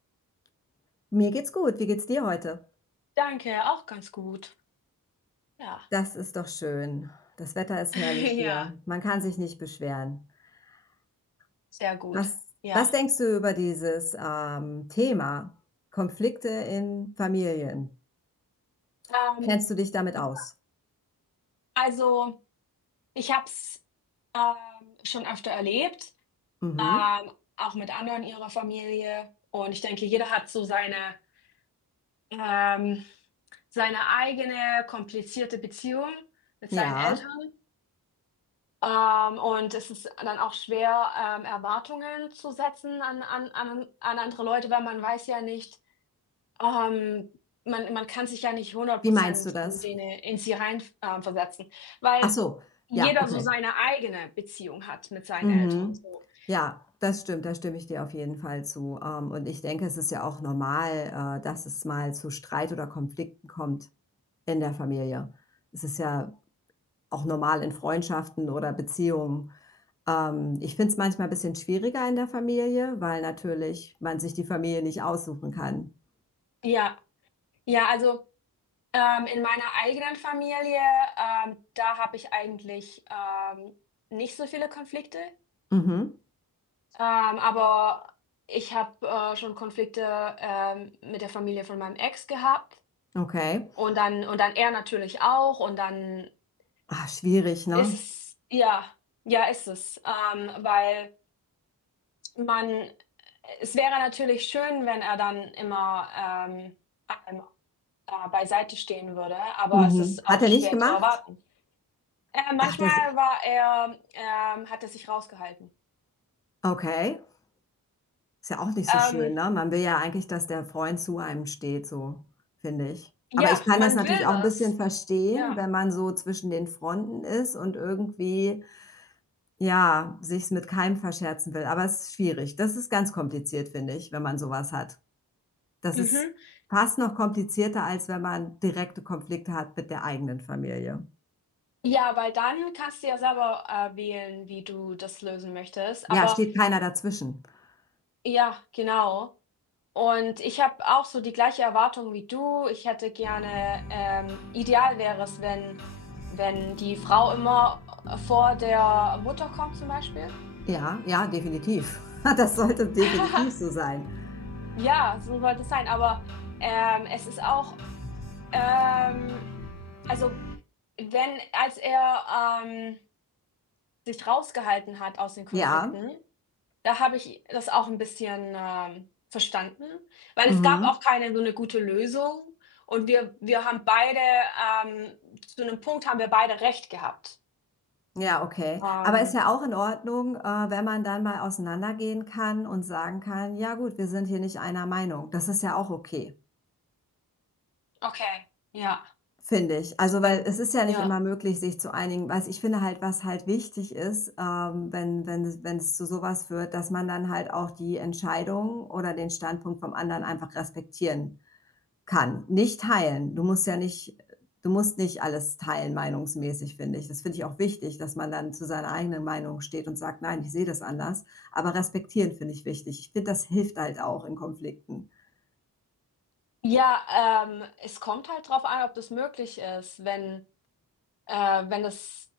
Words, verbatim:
Mir geht's gut. Wie geht's dir heute? Danke, auch ganz gut. Ja. Das ist doch schön. Das Wetter ist herrlich Ja. hier. Man kann sich nicht beschweren. Sehr gut. Was was Ja. denkst du über dieses, ähm, Thema Konflikte in Familien? Ähm, Kennst du dich damit aus? also, ich habe es, ähm, schon öfter erlebt, Mhm. ähm, auch mit anderen ihrer Familie. Und ich denke, jeder hat so seine ähm, seine eigene komplizierte Beziehung mit seinen Ja. Eltern. Ähm, und es ist dann auch schwer, ähm, Erwartungen zu setzen an an an an andere Leute, weil man weiß ja nicht ähm, man man kann sich ja nicht hundert Wie meinst du Prozent in das? dene in sie rein ähm, versetzen, Ach weil so, ja, jeder so okay. seine eigene Beziehung hat mit seinen Eltern Mhm. so. Ja, das stimmt, da stimme ich dir auf jeden Fall zu. Ähm, und ich denke, es ist ja auch normal, äh, dass es mal zu Streit oder Konflikten kommt in der Familie. Es ist ja auch normal in Freundschaften oder Beziehungen. Ähm, ich finde es manchmal ein bisschen schwieriger in der Familie, weil natürlich man sich die Familie nicht aussuchen kann. Ja, ja, also, ähm, in meiner eigenen Familie, ähm, da habe ich eigentlich, ähm, nicht so viele Konflikte. Mhm. Ähm, aber ich habe, äh, schon Konflikte, ähm, mit der Familie von meinem Ex gehabt Okay. und dann und dann er natürlich auch und dann Ah, schwierig, ist ne? es ja, ja, ist es, ähm, weil man es wäre natürlich schön, wenn er dann immer, ähm, einem, äh, beiseite stehen würde, aber es Mhm. ist Hat auch er nicht schwer zu gemacht? erwarten. Äh, Ach, das manchmal war er ähm, hat er sich rausgehalten. okay. Ist ja auch nicht so schön, Ähm, ne? Man will ja eigentlich, dass der Freund zu einem steht, so, finde ich. Aber ich ja, kann das man will natürlich auch 'n bisschen das. verstehen, Ja. wenn man so zwischen den Fronten ist und irgendwie, ja, sich's mit keinem verscherzen will. Aber es ist schwierig. Das ist ganz kompliziert, finde ich, wenn man so was hat. Das ist Mhm. fast noch komplizierter, als wenn man direkte Konflikte hat mit der eigenen Familie. Ja, weil dann kannst du ja selber, äh, wählen, wie du das lösen möchtest. Ja, Aber steht keiner dazwischen. ja, genau. Und ich habe auch so die gleiche Erwartung wie du. Ich hätte gerne ähm, ideal wäre es, wenn wenn die Frau immer, äh, vor der Mutter kommt zum Beispiel. Ja, ja, definitiv. Das sollte definitiv so sein. Ja, so sollte es sein, aber, ähm, es ist auch, ähm also, wenn als er, ähm, sich rausgehalten hat aus den Ja. Konflikten, da habe ich das auch 'n bisschen, ähm, verstanden, weil es gab Mhm. auch keine so 'ne gute Lösung und wir wir haben beide ähm, zu 'nem Punkt haben wir beide recht gehabt. Ja, okay. Aber ist Ähm, ja auch in Ordnung, äh, wenn man dann mal auseinandergehen kann und sagen kann: „Ja gut, wir sind hier nicht einer Meinung.“ Das ist ja auch okay, okay, ja, finde ich. Also, weil es ist ja nicht ja, immer möglich, sich zu einigen. Was ich finde halt, was halt wichtig ist, ähm, wenn wenn es wenn es zu sowas führt, dass man dann halt auch die Entscheidung oder den Standpunkt vom anderen einfach respektieren kann. Nicht teilen. Du musst ja nicht du musst nicht alles teilen meinungsmäßig, finde ich. Das finde ich auch wichtig, dass man dann zu seiner eigenen Meinung steht und sagt: „Nein, ich sehe das anders.“ Aber respektieren finde ich wichtig. Ich finde, das hilft halt auch in Konflikten. ja, ähm, es kommt halt drauf an, ob das möglich ist, wenn äh, wenn das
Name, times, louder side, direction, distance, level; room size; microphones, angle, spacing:
voice 1, 1.1-2.6 5.9-10.2 12.1-12.3 12.7-15.5 15.9-17.9 19.5-20.5 26.6-27.0 36.7-37.2 49.0-49.8 52.2-52.5 52.9-53.4 55.4-56.0 56.5-63.9 64.5-65.3 65.8-66.3 67.1-69.5 70.1-75.9 85.7-86.1 93.1-93.7 96.9-97.9 109.7-111.0 112.6-112.9 116.6-117.2 118.5-122.2 122.6-123.1 123.4-129.1 129.6-134.9 135.8-136.1 136.7-141.0 146.1-147.4 160.7-164.3 175.5-176.0 180.5-180.9 188.2-196.3 199.5-211.3 212.1-214.1 214.6-225.0, left 3 dB, 10° left, 0.4 m, -28 dB
voice 2, 3.2-4.5 5.6-5.9 7.9-8.7 11.8-12.2 12.6-12.9 19.1-19.6 20.4-20.5 21.8-22.3 23.2-23.8 24.3-26.1 26.8-27.3 27.6-29.3 29.5-31.2 32.3-33.1 33.8-36.2 36.7-37.5 38.8-45.7 46.6-47.3 47.7-52.3 52.9-55.7 56.1-56.2 76.6-76.9 77.7-78.2 78.9-83.7 84.1-85.3 87.0-88.0 88.5-92.6 93.8-96.3 97.7-98.0 98.5-98.9 99.3-101.1 102.4-102.9 103.4-106.7 107.3-107.4 108.1-109.9 110.3-111.2 112.3-115.7 118.9-119.3 123.3-124.5 125.3-125.6 135.9-136.5 141.8-146.4 148.2-149.3 150.0-155.7 156.3-157.8 158.1-160.3 163.0-163.5 164.8-166.2 166.6-167.8 168.5-169.4 170.1-170.4 171.0-173.0 174.1-176.2 176.8-179.0 179.3-182.5 182.9-185.1 185.6-187.3 188.8-189.3 198.0-198.4 198.7-199.1 200.2-200.4 200.9-201.1 226.6-230.4 231.3-232.2, left 9 dB, 80° left, 0.6 m, -27 dB
sound 1, 153.2-170.6, left 2 dB, 45° left, 1.0 m, -39 dB
4.9 x 2.6 x 2.9 m
wide cardioid pair, 75°, 38 cm